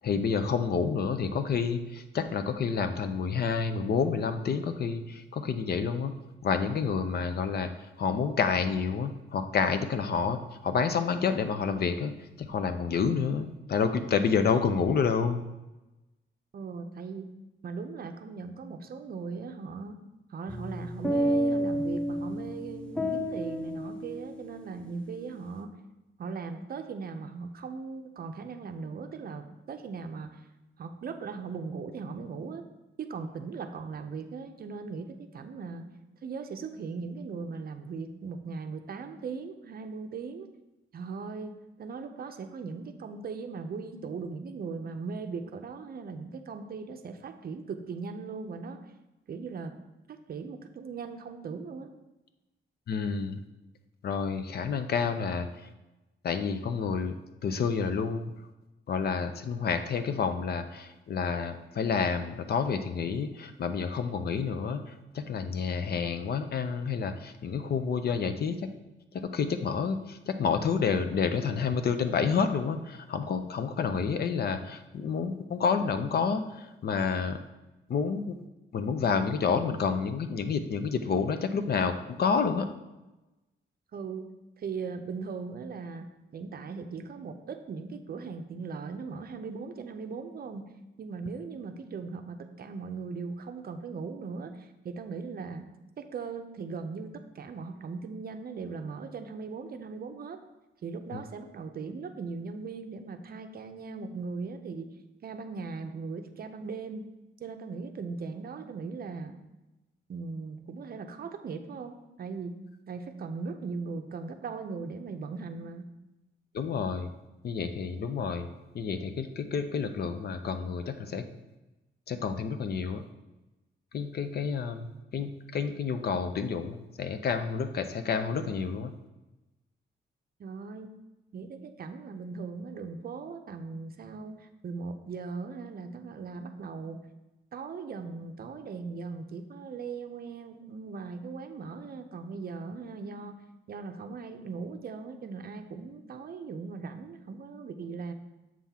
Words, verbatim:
Thì bây giờ không ngủ nữa thì có khi chắc là có khi làm thành mười hai, mười bốn, mười lăm tiếng, có khi có khi như vậy luôn á. Và những cái người mà gọi là họ muốn cài nhiều á, họ cài tức là họ họ bán sống bán chết để mà họ làm việc á, chắc họ làm còn dữ nữa. Tại đâu tại bây giờ đâu còn ngủ nữa đâu. Ờ, tại vì mà đúng là công nhận có một số người á, họ họ họ là họ mê họ làm việc và họ mê kiếm tiền này nọ kia á, cho nên là nhiều khi á, họ họ làm tới khi nào mà họ không còn khả năng làm nữa, tức là tới khi nào mà họ rất là họ buồn ngủ thì họ mới ngủ á, chứ còn tỉnh là còn làm việc á, cho nên nghĩ tới cái cảnh mà thế giới sẽ xuất hiện những cái người mà làm việc một ngày mười tám tiếng, hai mươi tiếng. Trời ơi, ta nói lúc đó sẽ có những cái công ty mà quy tụ được những cái người mà mê việc ở đó, hay là những cái công ty đó sẽ phát triển cực kỳ nhanh luôn, và nó kiểu như là phát triển một cách nhanh không tưởng luôn á. Ừm, rồi khả năng cao là tại vì con người từ xưa giờ là luôn gọi là sinh hoạt theo cái vòng là là phải làm rồi tối về thì nghỉ, mà bây giờ không còn nghỉ nữa, chắc là nhà hàng quán ăn hay là những cái khu vui chơi giải trí chắc chắc có khi chắc mở chắc mọi thứ đều đều trở thành hai mươi tư trên bảy hết luôn á, không có không có cái nào nghỉ, ấy là muốn muốn có lúc nào cũng có, mà muốn mình muốn vào những cái chỗ mình cần những cái những cái dịch những cái dịch vụ đó chắc lúc nào cũng có luôn á. Ừ, thì ờ, bình thường á là hiện tại thì chỉ có một ít những cái cửa hàng tiện lợi nó mở hai mươi bốn trên hai mươi bốn, phải không? Nhưng mà nếu như mà cái trường hợp mà tất cả mọi người đều không cần phải ngủ nữa, thì tao nghĩ là cái cơ thì gần như tất cả mọi hoạt động kinh doanh nó đều là mở trên hai mươi bốn trên hai mươi bốn hết. Thì lúc đó sẽ bắt đầu tuyển rất là nhiều nhân viên để mà thay ca nhau, một người á thì ca ban ngày, một người thì ca ban đêm. Cho nên tao nghĩ cái tình trạng đó, tao nghĩ là ừm, cũng có thể là khó thất nghiệp, phải không? Tại vì tại phải cần rất nhiều người, cần gấp đôi người để mà vận hành mà. Đúng rồi, như vậy thì đúng rồi, như vậy thì cái cái cái cái lực lượng mà cần người chắc là sẽ sẽ còn thêm rất là nhiều á. Cái cái cái, ơ, cái cái cái nhu cầu tuyển dụng sẽ cao hơn rất sẽ cao hơn rất là nhiều luôn á. Trời ơi, nghĩ đến cái cảnh mà bình thường á, đường phố tầm sau mười một giờ á ha, là tất là bắt đầu tối dần, tối đèn dần, chỉ có le que vài cái quán mở ha. Còn bây giờ ha, do do là không ai ngủ hết trơn á, cho nên là ai cũng tối, ví dụ mà rảnh không có việc gì làm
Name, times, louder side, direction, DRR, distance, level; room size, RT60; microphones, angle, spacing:
voice 1, 0.0-6.2 6.4-7.7 8.0-15.4 52.9-53.4 54.0-55.5 56.2-57.1 57.4-58.3 58.9-68.7 69.1-77.4 77.9-78.3 78.7-82.7 101.1-101.2 116.5-117.1 117.4-118.5 118.7-121.2 122.1-123.0 123.9-128.9, left 5 dB, 55° left, 9 dB, 0.5 m, -29 dB
voice 2, 16.5-17.3 17.6-20.0 20.3-25.7 26.2-30.4 30.8-32.6 33.0-35.9 36.2-40.5 40.9-48.8 49.3-49.7 50.1-51.9 83.9-84.3 84.6-90.7 91.0-95.7 96.0-100.4 100.8-104.9 105.2-107.1 107.4-109.4 110.1-112.5 112.9-115.9 130.4-130.9 131.3-137.0 137.5-143.4 143.7-148.1, right 4 dB, 50° right, 7 dB, 0.6 m, -39 dB
sound 1, 20.5-24.9, equal, 5° left, 0.5 m, -31 dB
7.5 x 3.5 x 5.6 m, 1.0 s
wide cardioid pair, 155°, 20 cm